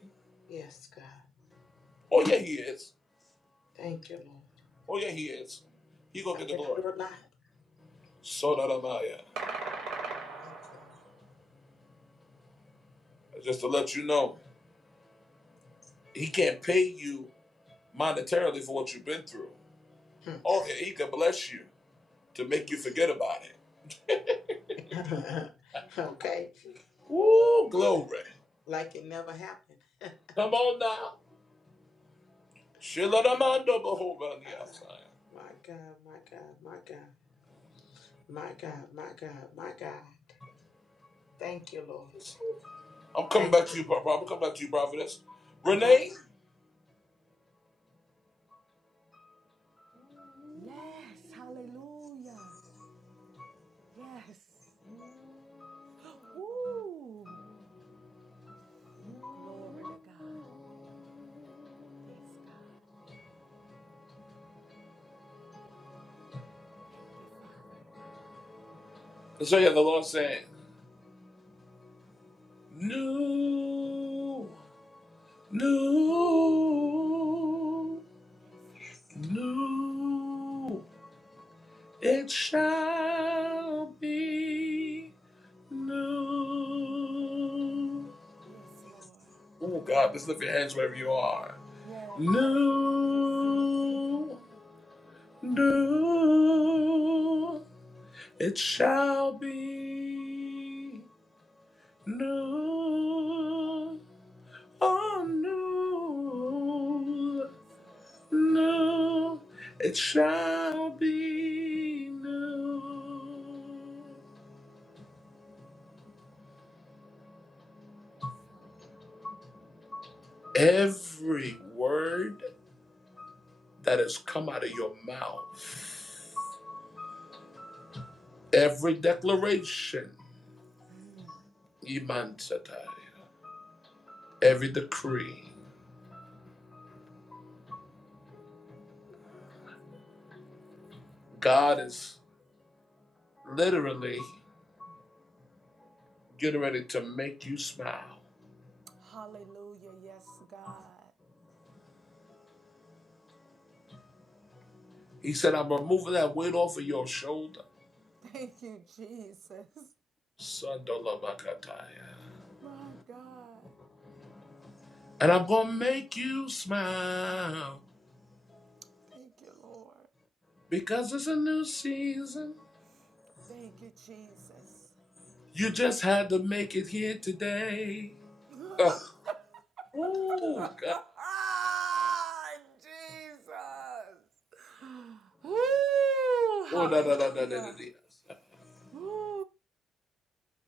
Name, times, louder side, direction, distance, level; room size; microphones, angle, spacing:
voice 1, 0.5-1.3 3.7-4.5 6.8-7.3 10.4-10.8 20.2-20.4 22.5-22.7 24.9-26.8 28.7-30.1 32.7-32.9 34.4-34.8 35.3-37.1 37.9-40.4 41.4-42.4 43.4-43.5 45.6-46.0, left 7 dB, 85° left, 0.7 m, -41 dB
voice 2, 2.1-2.7 4.9-5.4 6.1-6.8 8.3-9.2 13.4-14.3 16.1-17.2 17.9-19.5 20.4-21.6 22.4-23.4 24.1-24.4 27.1-28.2 30.4-31.1 32.8-34.6 42.4-42.5 43.1-45.1 45.6-46.1 50.4-50.9 54.9-55.1 59.2-59.9 60.2-60.4 69.4-70.4 72.8-74.5 75.5-78.0 78.8-78.9 79.2-80.8 82.0-85.1 85.7-88.1 89.6-91.4 92.1-94.4 95.4-97.6 98.4-101.0 102.1-104.0 104.8-107.5 108.3-114.1 119.2-119.3 119.9-120.0 120.4-122.3 123.9-126.0 126.4-126.5 127.0-127.2 127.6-127.7 127.9-128.0 128.5-130.0 131.8-132.9 134.4-135.3 141.4-142.1 143.5-144.2 146.4-148.0 155.2-157.5 160.4-161.5 165.2-167.7 170.7-172.5 175.6-178.1 178.8-179.1 179.9-180.9 186.7-187.7, left 2 dB, 20° left, 0.7 m, -28 dB
sound 1, 9.4-11.1, right 4 dB, 85° right, 1.1 m, -38 dB
voice 3, 50.6-52.5 54.0-54.3 56.0-57.4 59.4-59.9 88.5-89.1 91.8-92.2 130.9-131.3 149.1-150.2 150.5-151.0 158.2-159.8 162.6-163.6 169.2-169.8 173.5-174.6 178.5-179.0 180.3-184.1 184.6-185.2 185.4-187.7 188.9-189.4, right 6 dB, 60° right, 0.4 m, -36 dB
5.3 x 2.0 x 2.5 m
cardioid pair, 90°, 0 cm